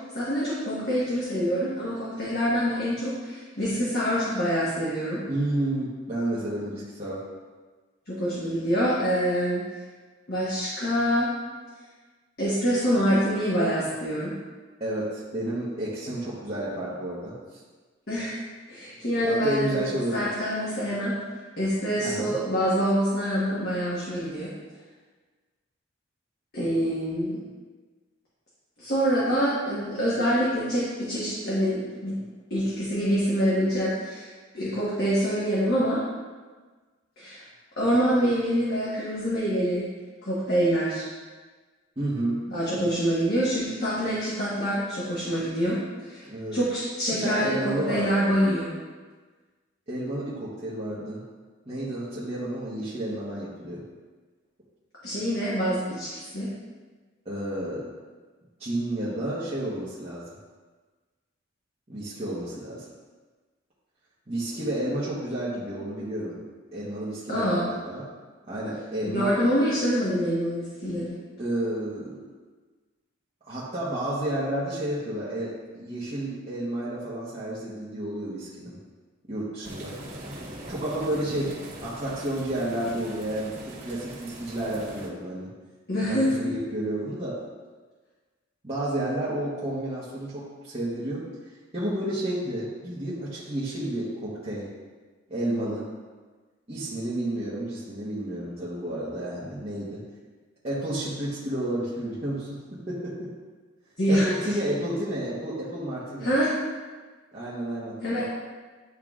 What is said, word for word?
Zaten en çok kokteyl türü seviyorum ama kokteyllerden de en çok viski sour bayağı seviyorum. Hımm. Ben de severim viski sour. Çok hoşuma gidiyor. Eee, başka espresso martini'yi bayağı seviyorum. Evet, benim eksim çok güzel yapar bu arada. Ki yani Hatta en güzel ben şey oluyordur. sert kahve sevmem. He he. Espresso bazlı olmasına rağmen bayağı hoşuma gidiyor. Eee, sonra da e, özellikle tek bir çeşit hani ilk ikisi gibi isim verebileceğim bir kokteyl söyleyemem ama orman meyveli veya kırmızı meyveli kokteyller Hı hı. daha çok hoşuma gidiyor. Çünkü tatlı ekşi tatlar çok hoşuma gidiyor. Evet. Çok Bir tane şekerli elmalı kokteyller vardı. bayıyor. Elmalı bir kokteyl vardı. Neydi hatırlayamam ama yeşil elmadan yapılıyor. Şeyi ne? Baz içkisi. Eee, cin ya da şey olması lazım. Viski olması lazım. Viski ve elma çok güzel gidiyor, onu biliyorum. Elmalı viskiler var Aa, hatta. Aynen elma. gördüm ama hiç denemedim elmalı viskileri. Eee, hatta bazı yerlerde şey yapıyorlar. E, yeşil elmayla falan servis edildiği oluyor viskinin. Yurt dışında. Çok ama böyle şey atraksiyoncu yerlerde oluyor. Yani klasik viskiciler yapmıyor bunu hani. Herkese gelip görüyor bunu da. Bazı yerler o kombinasyonu çok sevdiriyor. Ya bu böyle şeydi. Bildiğin açık yeşil bir kokteyl. Elmalı. İsmini bilmiyorum, cismini bilmiyorum tabii bu arada yani neydi? Apple Spritz bile olabilir biliyor musun? Apple Tea, Apple Tea ne? Apple, Apple Martini. Heh, Aynen aynen. evet.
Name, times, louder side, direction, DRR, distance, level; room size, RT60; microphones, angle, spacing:
voice 1, 0.1-5.2 8.1-9.6 10.3-11.3 12.4-14.3 18.1-18.4 18.7-21.1 21.6-24.5 26.5-27.4 28.8-32.2 32.5-34.3 34.5-36.0 37.2-37.4 37.8-39.9 40.2-41.1 42.5-45.8 46.0-46.2 46.5-48.7 55.0-56.5 67.3-67.6 69.0-71.2 85.9-86.3 104.0-104.3 106.2-106.5 108.0-108.2, equal, 55° left, -9 dB, 1.4 m, -25 dB
voice 2, 5.3-7.2 14.8-17.3 19.2-20.3 22.0-22.4 42.0-42.4 46.2-46.6 47.2-48.4 49.9-51.2 51.7-53.8 57.2-57.9 58.6-60.2 61.9-62.8 64.3-66.4 66.7-68.0 68.4-69.3 71.4-72.3 73.4-78.7 79.3-79.9 80.7-81.5 81.8-85.5 86.0-87.4 88.6-91.3 91.7-94.7 95.3-95.9 96.7-100.0 100.6-102.6 102.9-103.3 104.1-106.3 107.3-108.2, right 1 dB, 35° right, -10 dB, 1.2 m, -31 dB
sound 1, 79.6-85.1, right 1 dB, 75° right, 1.8 m, -41 dB
11.0 x 3.8 x 2.4 m, 1.4 s
head